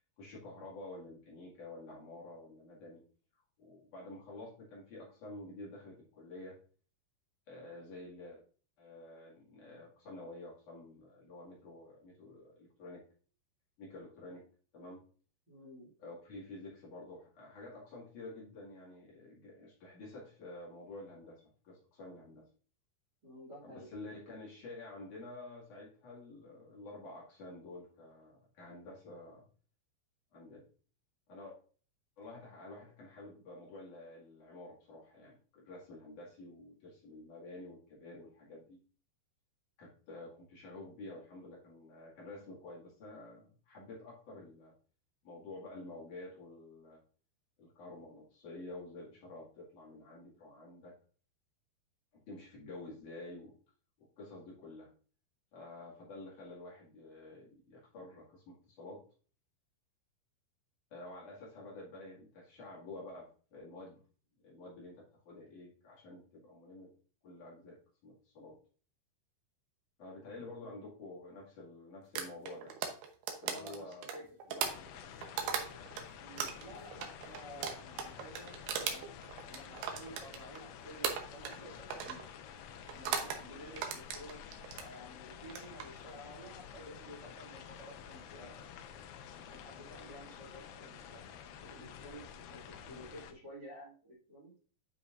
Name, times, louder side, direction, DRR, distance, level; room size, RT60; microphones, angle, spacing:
voice 1, 0.2-3.0 3.6-6.6 7.5-8.4 8.8-13.0 13.8-14.4 14.7-15.0 16.0-22.4 23.6-29.4 30.3-30.6 31.3-31.5 32.2-38.8 39.8-44.7 45.2-47.0 47.6-50.9 52.1-53.5 54.0-54.9 55.5-59.0 60.9-64.0 64.4-66.9 67.2-68.6 70.0-72.7 73.4-74.1 74.5-74.9, left 2 dB, 50° left, -5 dB, 3.3 m, -49 dB
voice 2, 15.5-15.9 23.2-23.9 70.4-70.7 73.5-74.2 76.2-79.1 79.5-82.3 82.9-88.6 89.5-94.5, equal, 30° right, -5 dB, 2.1 m, -52 dB
sound 1, 72.2-76.0 76.4-80.7 81.0-81.6 81.9-82.2 82.9-83.4 83.8-84.9 85.4-85.8, right 7 dB, 75° right, 3.0 m, -37 dB
sound 2, 74.6-93.3, left 8 dB, 80° left, 2.2 m, -50 dB
9.9 x 5.8 x 2.5 m, 0.41 s
omnidirectional pair, 5.0 m